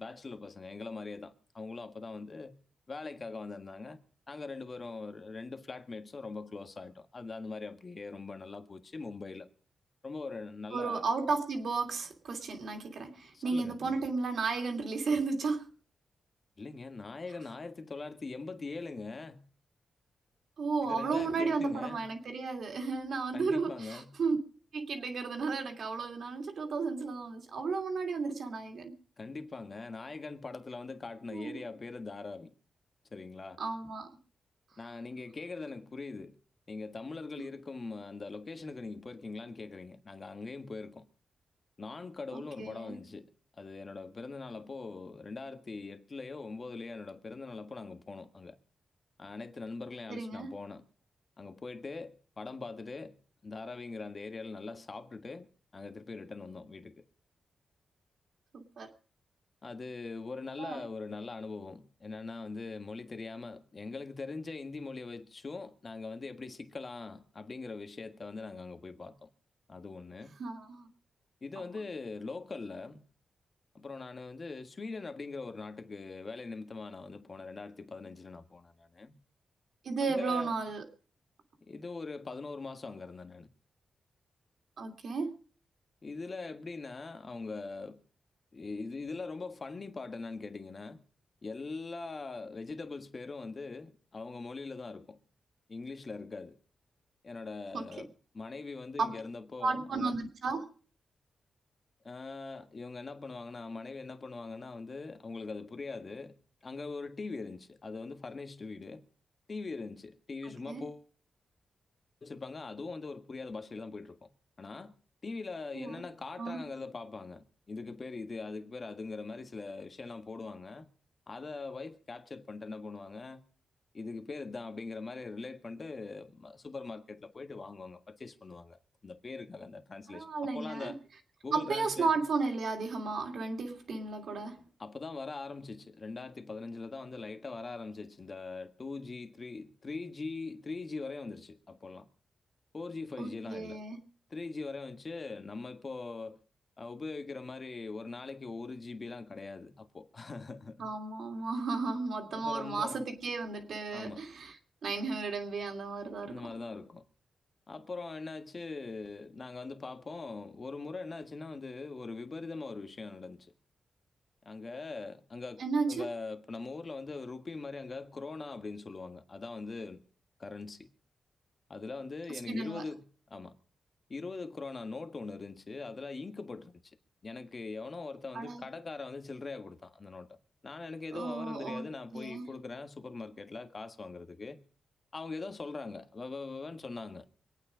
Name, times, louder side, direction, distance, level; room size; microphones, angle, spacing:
voice 1, 0.0-2.6 2.9-9.5 10.0-11.1 13.3-14.1 16.6-19.4 20.8-22.1 23.3-24.2 29.2-32.5 33.1-33.6 34.8-36.4 36.7-41.1 41.8-48.6 49.2-50.8 51.4-53.2 53.4-55.5 55.7-57.0 59.6-69.3 69.7-70.3 71.4-73.0 73.7-79.2 80.0-80.5 81.6-83.5 86.0-88.0 88.5-91.0 91.4-95.2 95.7-96.6 97.2-100.1 102.0-106.4 106.6-109.1 109.5-111.1 112.2-114.3 114.6-114.9 115.2-120.9 121.3-123.4 123.9-131.0 131.4-132.1 134.8-142.1 142.7-143.8 144.3-146.4 146.8-150.9 152.3-153.0 153.9-154.2 156.2-157.0 157.7-163.5 164.4-170.0 170.4-170.9 171.7-173.5 174.1-177.0 177.2-180.4 180.6-184.6 185.1-187.2, left 3 dB, 40° left, 1.5 m, -42 dB
voice 2, 10.7-15.7 20.6-24.4 24.7-28.9 31.3-31.6 33.6-34.1 42.3-43.0 50.1-50.5 58.5-58.9 60.6-60.8 70.4-70.9 79.8-80.8 84.8-85.3 97.7-97.8 99.0-99.1 99.6-100.6 110.4-110.8 115.7-115.9 116.4-116.6 130.1-130.9 131.5-134.6 143.2-144.0 150.8-154.5 154.8-156.4 165.6-166.1 172.3-172.8 178.3-178.6 181.1-181.9 182.1-182.5, right 4 dB, 70° right, 2.7 m, -34 dB
24.5 x 9.1 x 5.0 m
cardioid pair, 80°, 0 cm